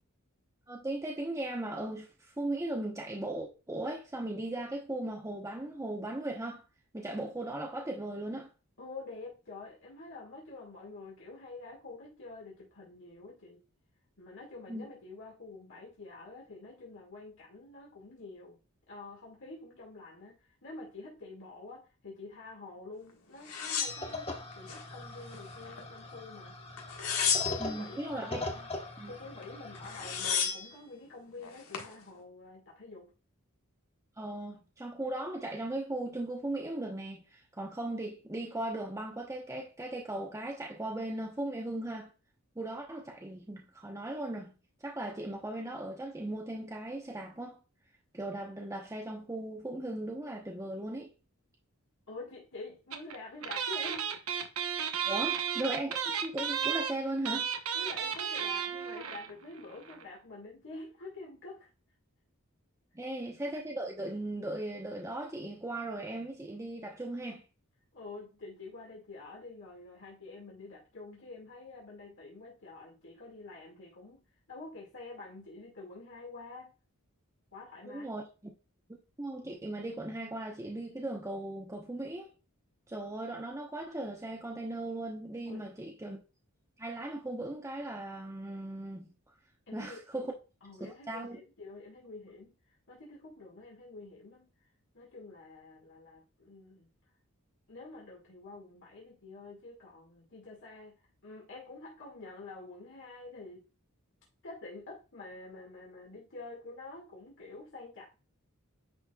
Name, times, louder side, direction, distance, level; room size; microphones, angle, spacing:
voice 1, 0.7-6.6 6.9-8.5 14.7-14.9 27.6-28.4 29.0-29.1 34.2-42.1 42.6-44.5 44.8-47.6 48.1-51.1 55.1-57.5 62.9-67.4 77.9-78.3 79.2-82.3 82.9-86.2 86.8-89.1 89.7-90.3 90.8-91.4, right 1 dB, 15° right, 0.9 m, -37 dB
voice 2, 8.8-13.6 14.2-18.6 18.9-26.6 27.5-28.7 29.1-33.1 52.1-54.3 55.2-55.3 57.7-61.7 67.9-76.7 77.5-78.2 85.5-85.6 89.7-90.3 90.6-94.5 94.9-96.9 97.7-100.9 101.2-103.7 104.4-108.1, left 3 dB, 60° left, 2.0 m, -47 dB
sound 1, 23.5-24.8 25.3-26.0 26.8-27.9 29.4-29.5 29.7-30.7 31.4-31.9, left 7 dB, 85° left, 1.7 m, -33 dB
sound 2, 23.9-30.3, left 2 dB, 30° left, 1.1 m, -41 dB
sound 3, 52.9-53.1 53.4-59.3 59.6-59.7 59.8-60.0, right 8 dB, 75° right, 1.0 m, -33 dB
9.9 x 4.4 x 2.3 m
head